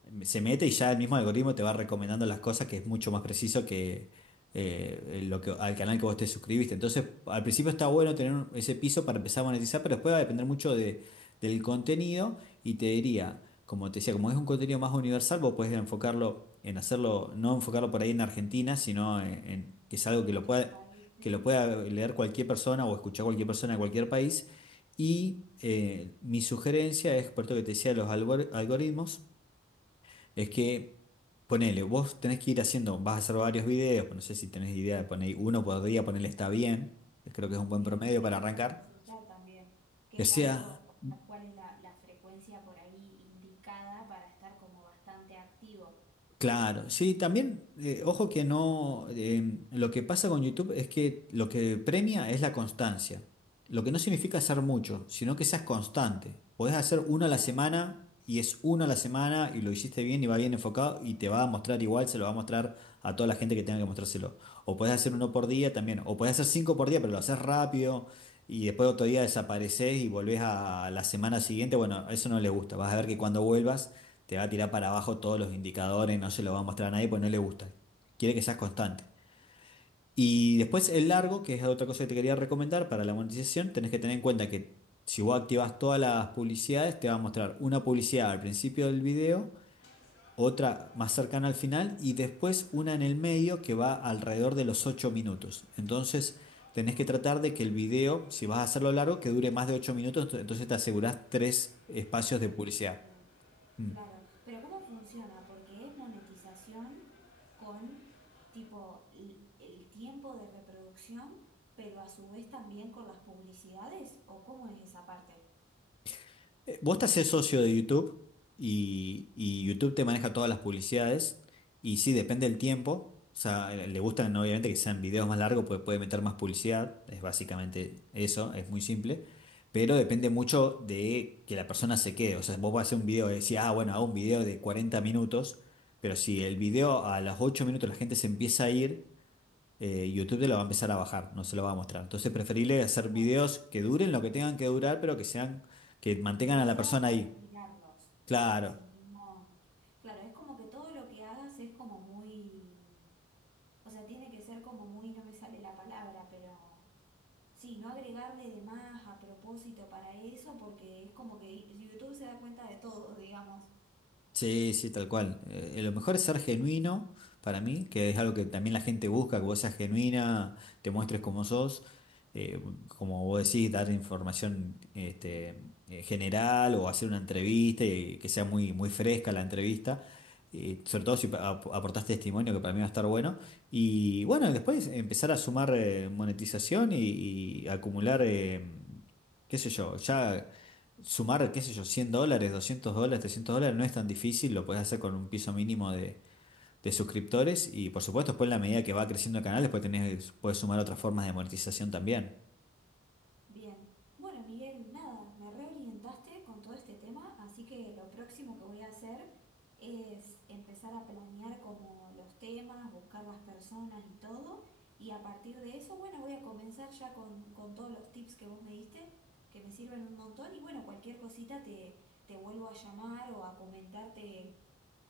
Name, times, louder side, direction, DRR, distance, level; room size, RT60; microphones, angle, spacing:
voice 1, 0.1-4.1 4.5-13.4 13.7-16.4 16.6-20.7 21.2-29.2 30.1-30.8 31.5-36.9 37.3-38.8 40.2-40.7 41.0-41.1 46.4-53.2 53.7-57.9 58.3-77.7 78.2-79.0 79.6-79.8 80.2-84.6 85.1-89.5 90.4-102.9 103.8-104.0 116.1-116.3 116.7-118.1 118.6-121.3 121.8-123.0 123.4-129.2 129.5-135.5 136.0-139.0 139.8-147.2 148.3-148.7 164.3-172.0 172.3-189.0 189.5-196.1 196.8-202.3, left 3 dB, 25° left, 11 dB, 0.3 m, -31 dB
voice 2, 20.2-21.5 37.7-39.7 40.1-46.0 57.3-57.5 102.4-103.3 103.9-107.1 107.6-108.0 108.5-111.4 111.8-115.4 143.1-143.3 146.4-148.1 148.7-149.6 150.0-153.1 153.8-156.8 157.6-163.7 203.5-209.3 209.8-214.7 215.0-219.1 219.5-224.5, right 2 dB, 70° right, -1 dB, 2.0 m, -49 dB
sound 1, 89.8-108.7, left 2 dB, 60° left, 2.6 m, -62 dB
11.0 x 7.4 x 3.8 m, 0.67 s
head